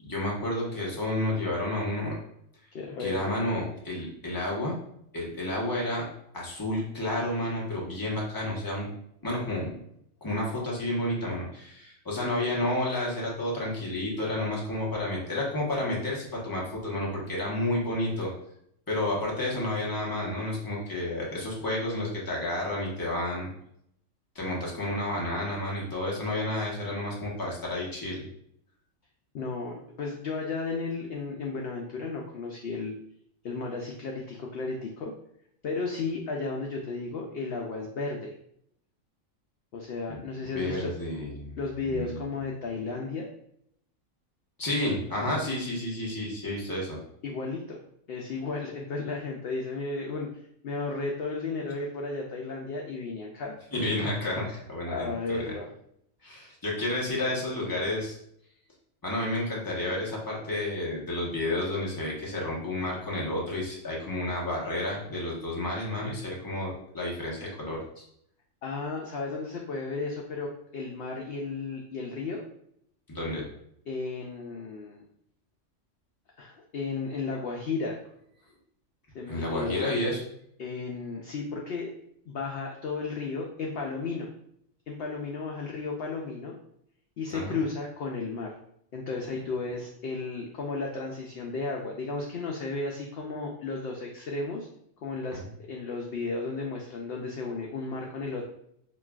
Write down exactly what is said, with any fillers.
Yo me acuerdo que eso nos llevaron a uno Qué que era, bueno. mano, el el agua el el agua era azul claro, mano, pero bien bacano, o sea, un mano, como como una foto así bien bonita, mano. O sea, no habían olas, era todo tranquilito, era nomás como para meter era como para meterse para tomar fotos, mano, porque era muy bonito. Pero aparte de eso no había nada más, ¿no? No es como que esos juegos en los que te agarran y te van te montas como en una banana, mano, y todo eso, no había nada de eso, era nomás como para estar ahí chill. No, pues yo allá en, el, en, en Buenaventura no conocí el, el mar así claritico, claritico, pero sí allá donde yo te digo, el agua es verde. O sea, no sé si has visto Verde. los videos mm, como de Tailandia, Sí, ajá, sí, sí, sí, sí, sí, sí, he visto eso. igualito, es igual. Entonces la gente dice, mire, un- me ahorré todo el dinero de ir por allá a Tailandia y vine acá Y vine acá a a Buenaventura. verlo. Yo quiero decir a esos lugares, mano, a mí me encantaría ver esa parte de, de los videos donde se ve que se rompe un mar con el otro y s- hay como una barrera de los dos mares, mano, y se ve como la diferencia de colores. Ah, ¿sabes dónde se puede ver eso? Pero el mar y el, y el río ¿Dónde? en, en, en La Guajira. Se me ¿En La olvidó el Guajira y eso? nombre. En, sí, porque baja todo el río en Palomino. En Palomino baja el río Palomino y se Ajá. cruza con el mar. Entonces ahí tú ves el, como la transición de agua. Digamos que no se ve así como los dos extremos, como en las, en los videos donde muestran donde se une un mar con el otro,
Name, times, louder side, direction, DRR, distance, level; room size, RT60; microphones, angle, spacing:
voice 1, 0.0-2.1 3.0-4.8 5.1-6.0 6.3-8.9 9.2-9.7 10.2-18.3 18.9-23.5 24.3-28.2 40.1-40.2 40.5-41.6 41.9-42.2 44.6-47.0 53.7-55.6 56.2-58.2 59.0-68.0 73.1-73.5 79.3-80.2 87.3-87.6 95.3-95.4, left 1 dB, 20° left, -4 dB, 0.9 m, -31 dB
voice 2, 2.7-3.2 29.3-32.9 33.4-35.1 35.6-38.3 39.7-40.9 41.6-43.3 47.2-47.8 48.1-50.3 50.6-53.5 54.9-55.7 68.6-72.5 73.9-75.0 76.4-78.0 79.1-79.9 80.6-81.9 82.3-84.3 84.9-86.6 87.2-88.5 88.9-94.7 95.0-98.4, left 3 dB, 65° left, 0 dB, 0.6 m, -34 dB
6.0 x 2.4 x 2.3 m, 0.73 s
omnidirectional pair, 1.4 m